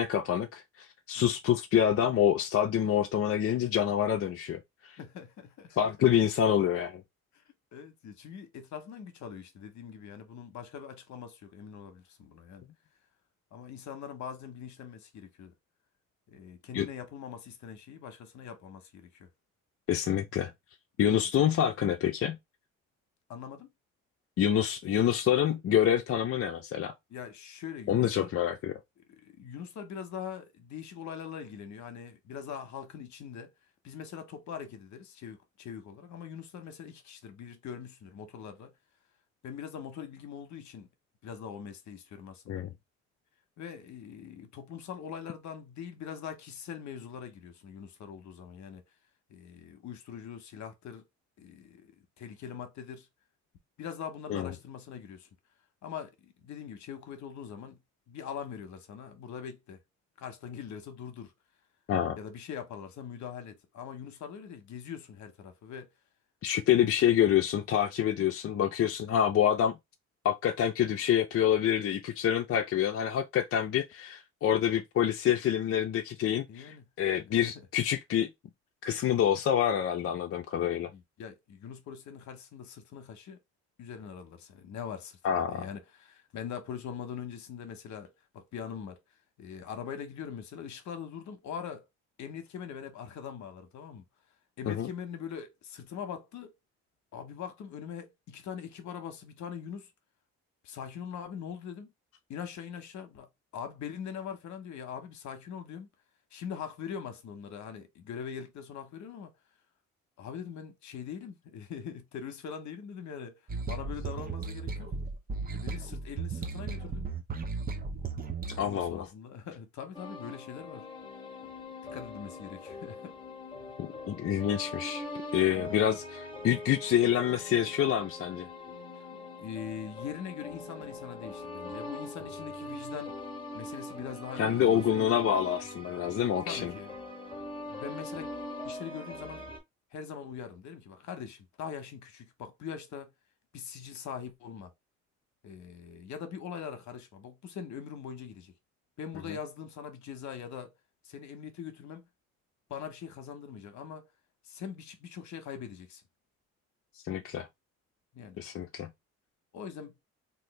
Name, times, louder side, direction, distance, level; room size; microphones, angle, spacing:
voice 1, 0.0-5.0 5.8-7.0 16.7-16.9 19.9-20.5 21.0-22.4 24.4-26.9 27.9-28.7 42.5-42.7 54.3-54.5 61.9-62.2 66.4-69.7 70.2-78.3 78.8-80.9 85.2-85.7 94.7-94.9 118.6-119.1 123.8-125.0 125.3-128.5 134.4-136.7 157.0-157.5 158.4-158.9, left 10 dB, 50° left, 0.5 m, -27 dB
voice 2, 5.0-5.9 7.3-7.4 7.7-12.7 13.5-15.5 16.3-19.3 21.0-21.3 23.3-23.7 27.1-28.3 29.1-33.5 33.8-38.7 39.4-40.9 41.2-42.6 43.6-48.8 49.3-51.1 51.4-53.1 53.8-55.3 55.8-57.8 58.1-59.8 60.2-61.3 62.2-65.9 76.5-76.8 77.5-77.7 80.9-83.4 83.8-89.0 89.4-91.9 92.2-94.0 94.6-96.5 97.1-99.9 100.6-101.9 102.3-103.3 103.5-105.9 106.3-109.3 110.2-113.4 113.7-114.9 115.5-117.1 118.5-120.9 121.9-123.1 125.5-125.9 129.4-133.2 133.5-135.1 136.4-136.9 137.7-138.3 138.6-139.4 139.9-143.1 143.5-144.7 145.4-148.5 149.0-150.7 151.0-152.1 152.7-154.1 154.4-156.0 158.1-158.4 159.5-160.0, left 7 dB, 70° left, 0.9 m, -42 dB
sound 1, 113.5-118.6, right 4 dB, 30° right, 0.6 m, -35 dB
sound 2, 119.9-139.6, left 2 dB, 15° left, 1.0 m, -42 dB
3.1 x 2.5 x 3.0 m
cardioid pair, 90°, 30 cm